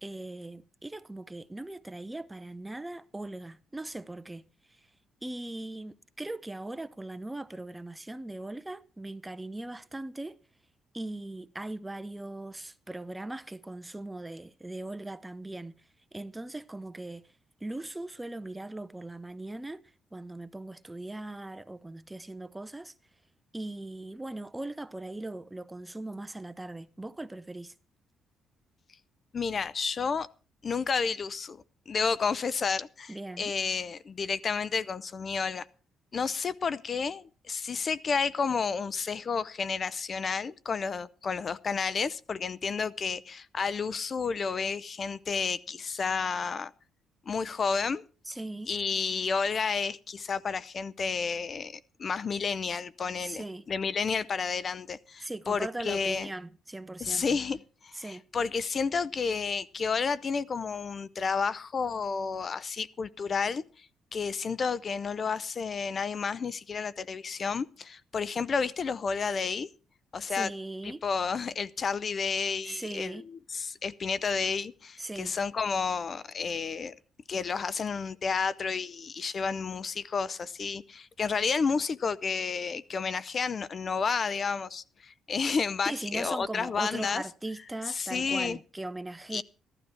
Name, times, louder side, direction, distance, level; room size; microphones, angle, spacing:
voice 1, 0.0-4.4 5.2-10.4 10.9-15.7 16.1-17.2 17.6-19.8 20.1-22.9 23.5-27.7 33.1-33.5 48.3-48.7 53.2-53.6 55.2-57.4 58.0-58.2 70.3-71.0 72.6-73.3 75.0-75.3 85.8-89.4, right 2 dB, 10° right, 0.7 m, -39 dB
voice 2, 29.3-30.3 30.6-35.7 36.1-46.7 47.3-48.0 48.3-48.4 48.7-56.3 57.0-69.7 70.1-70.5 70.8-76.9 77.3-87.2 87.9-88.6 89.3-89.4, left 5 dB, 45° left, 0.5 m, -31 dB
14.5 x 12.0 x 4.5 m
cardioid pair, 90°, 0 cm